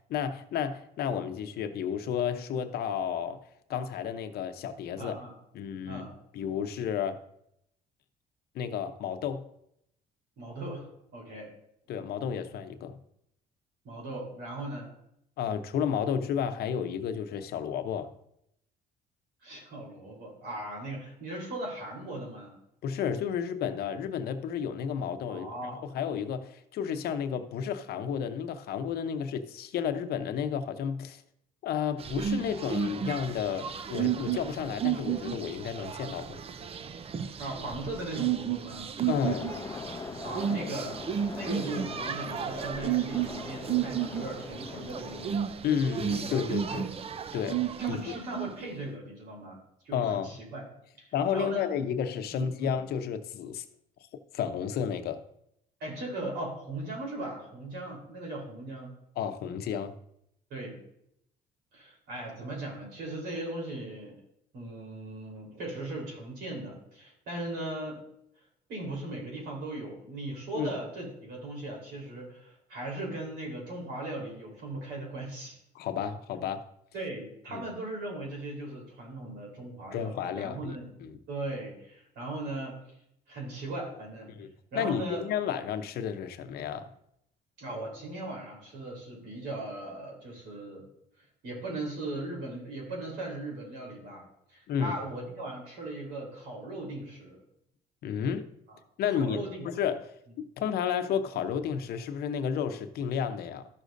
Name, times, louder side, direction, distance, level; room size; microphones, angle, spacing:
voice 1, 0.1-3.4 3.7-5.2 5.5-6.0 6.3-7.2 8.5-9.5 11.9-13.0 15.4-18.1 22.8-25.5 25.9-31.2 31.6-36.4 39.1-39.5 45.6-46.9 47.3-48.1 49.9-50.3 51.1-53.7 54.3-55.2 59.2-59.9 70.5-70.7 75.7-76.7 77.5-77.6 79.9-80.7 81.0-81.2 84.3-86.9 94.7-95.0 98.0-98.5 99.0-100.1 100.4-103.7, left 8 dB, 70° left, 0.8 m, -32 dB
voice 2, 5.0-5.3 5.8-6.1 10.4-11.5 13.8-14.9 19.4-22.6 25.3-25.8 37.4-38.9 40.2-45.4 46.1-46.9 47.8-49.6 49.8-50.7 51.0-51.1 51.3-51.6 52.3-52.7 55.8-58.9 60.5-60.8 61.7-64.2 64.5-68.0 68.7-75.6 76.9-80.9 81.3-82.8 83.3-84.3 84.7-85.2 87.6-90.9 91.4-97.4 98.7-98.8 99.1-99.7, right 2 dB, 80° right, 3.8 m, -38 dB
sound 1, 32.0-48.7, right 9 dB, 35° right, 0.5 m, -33 dB
sound 2, 39.1-45.3, left 5 dB, 20° left, 0.3 m, -42 dB
13.5 x 6.4 x 2.6 m
cardioid pair, 110°, 17 cm